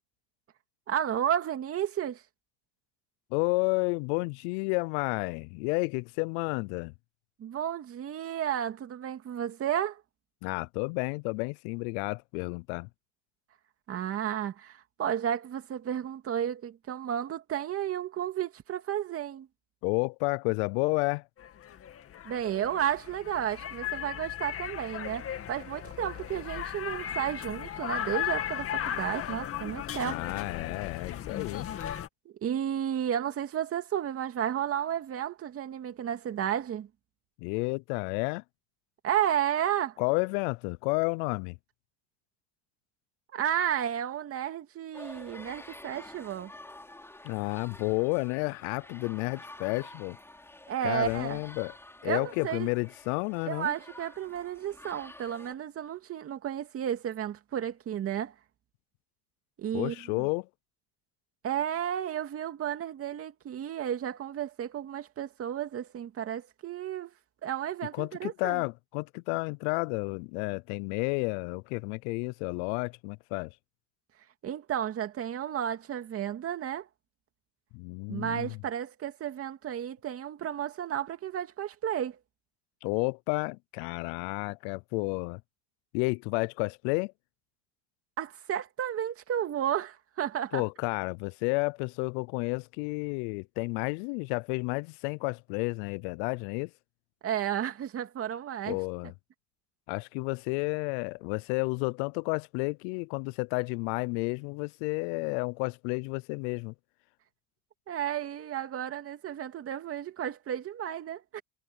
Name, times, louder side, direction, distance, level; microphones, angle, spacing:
voice 1, 0.9-2.2 7.4-10.0 13.9-19.5 22.2-30.2 32.4-36.9 39.0-40.0 43.3-46.5 50.7-51.4 52.0-52.7 53.5-58.3 59.6-60.3 61.4-67.1 67.4-68.6 74.4-76.9 78.1-82.2 88.2-90.6 97.2-98.8 107.9-111.4, right 10 dB, 40° right, 2.5 m, -32 dB
voice 2, 3.3-6.9 10.4-12.9 19.8-21.2 30.0-31.7 37.4-38.4 40.0-41.6 47.2-50.2 50.8-51.8 52.0-53.7 59.7-60.5 67.9-73.5 77.7-78.6 82.8-85.4 85.9-87.1 90.5-96.7 98.7-99.1 99.9-106.7, left 31 dB, 80° left, 0.5 m, -31 dB
sound 1, 21.4-32.1, left 11 dB, 40° left, 2.1 m, -36 dB
sound 2, 44.9-55.5, left 1 dB, 5° left, 6.3 m, -49 dB
cardioid pair, 120°, 34 cm